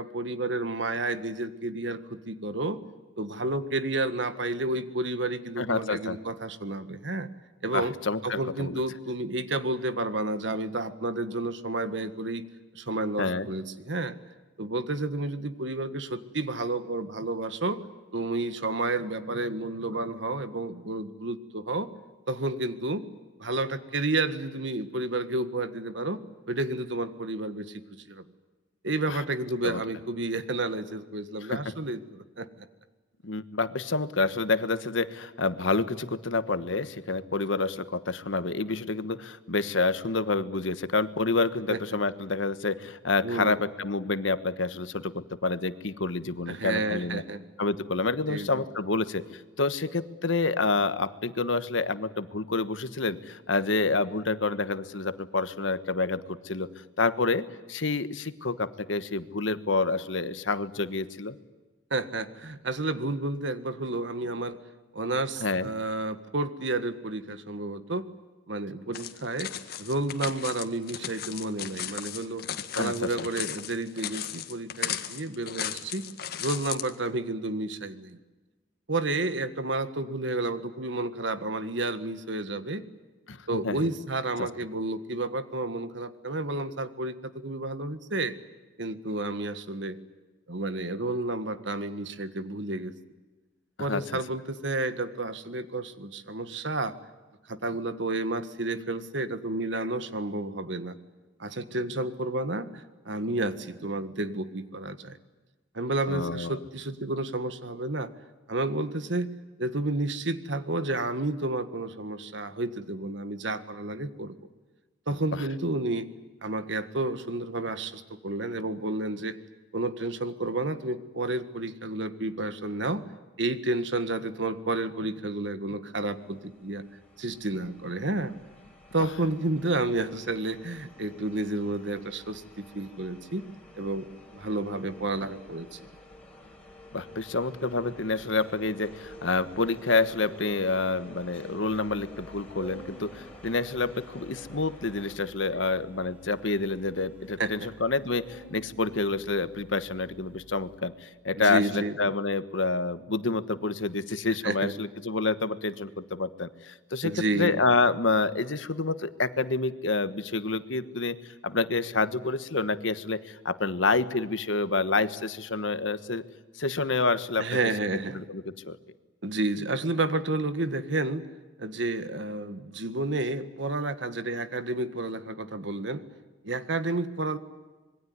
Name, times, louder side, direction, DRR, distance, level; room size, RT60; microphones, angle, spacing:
voice 1, 0.0-2.8 3.2-7.3 7.6-7.9 8.2-12.4 12.7-14.1 14.6-17.8 18.1-21.9 22.3-23.0 23.4-26.2 26.5-27.8 28.1-28.2 28.8-32.5 41.7-41.8 43.2-43.6 46.5-47.4 48.3-48.6 61.9-64.6 64.9-68.1 68.5-72.4 72.8-76.1 76.4-78.2 78.9-82.8 83.5-88.4 88.8-90.0 90.5-92.9 93.8-97.0 97.5-101.0 101.4-105.2 105.7-108.1 108.5-114.4 115.1-116.1 116.4-119.4 119.7-123.1 123.4-126.8 127.2-128.3 128.9-133.5 133.8-134.1 134.3-135.8 147.4-147.5 151.4-151.9 154.4-154.7 157.0-157.6 167.4-168.2 169.2-171.3 171.6-176.0 176.4-177.4, right 2 dB, 70° right, 12 dB, 1.6 m, -31 dB
voice 2, 5.6-6.2 7.7-8.7 13.2-13.5 29.1-29.2 29.6-29.8 31.5-31.7 33.2-47.2 47.6-49.2 49.6-56.7 57.0-61.4 65.4-65.7 72.7-73.3 83.3-83.8 93.8-94.0 106.1-106.6 136.9-161.2 161.4-166.2 166.6-167.4 168.1-168.8, left 3 dB, 80° left, 13 dB, 1.3 m, -28 dB
sound 1, 68.9-76.9, left 9 dB, 55° left, 1.8 m, -36 dB
sound 2, 126.2-145.2, left 1 dB, 5° left, 5.6 m, -50 dB
Organ, 141.7-150.8, right 1 dB, 10° right, 7.1 m, -51 dB
26.0 x 21.5 x 9.6 m, 1.2 s
head